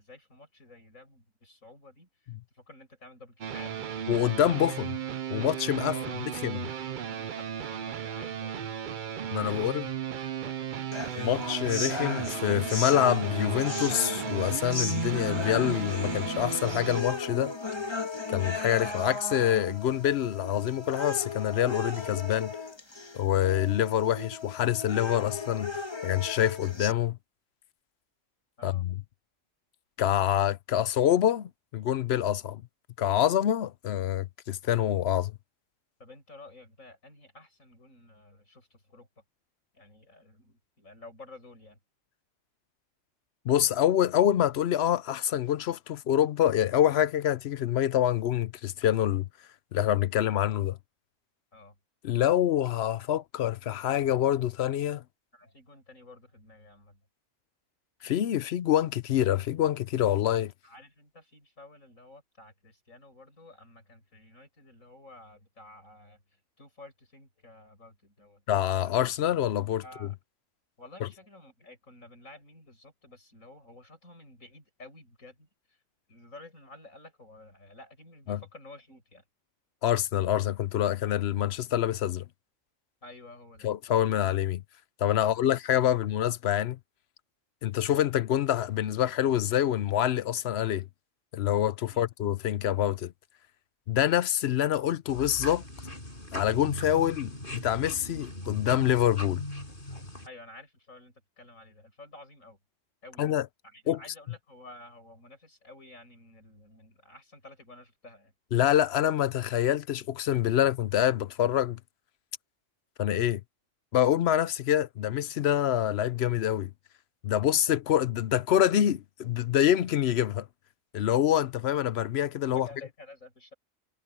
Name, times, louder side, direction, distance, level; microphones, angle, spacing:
voice 1, 0.0-4.0 5.9-6.3 6.5-9.7 10.4-10.9 28.6-28.9 36.0-39.2 39.7-41.8 51.5-51.8 55.3-57.0 60.6-68.4 69.8-70.1 70.8-75.8 76.1-79.2 83.0-83.7 85.2-85.5 85.9-86.0 91.9-92.1 100.2-102.6 103.0-103.2 103.6-108.3 122.5-123.5, left 2 dB, 85° left, 8.0 m, -51 dB
sound 1, 3.4-17.0, right 8 dB, 50° right, 0.6 m, -35 dB
voice 2, 4.1-5.0 5.3-5.9 6.4-6.6 9.3-9.9 11.2-17.5 18.3-22.6 23.1-27.2 28.6-29.0 30.0-32.6 33.0-35.3 43.4-49.3 49.7-50.8 52.0-55.0 58.0-60.5 68.5-70.1 71.0-71.1 78.3-78.4 79.8-82.3 83.6-84.6 85.0-86.8 87.6-90.9 91.3-93.1 93.9-95.6 96.3-99.4 103.2-103.5 103.9-104.0 108.5-111.8 113.0-113.4 113.9-116.7 117.2-120.5 120.9-122.7, left 11 dB, 60° left, 0.8 m, -26 dB
sound 2, 10.9-26.9, left 3 dB, 20° left, 1.7 m, -36 dB
sound 3, 95.1-100.3, left 1 dB, 40° left, 7.2 m, -39 dB
omnidirectional pair, 1.4 m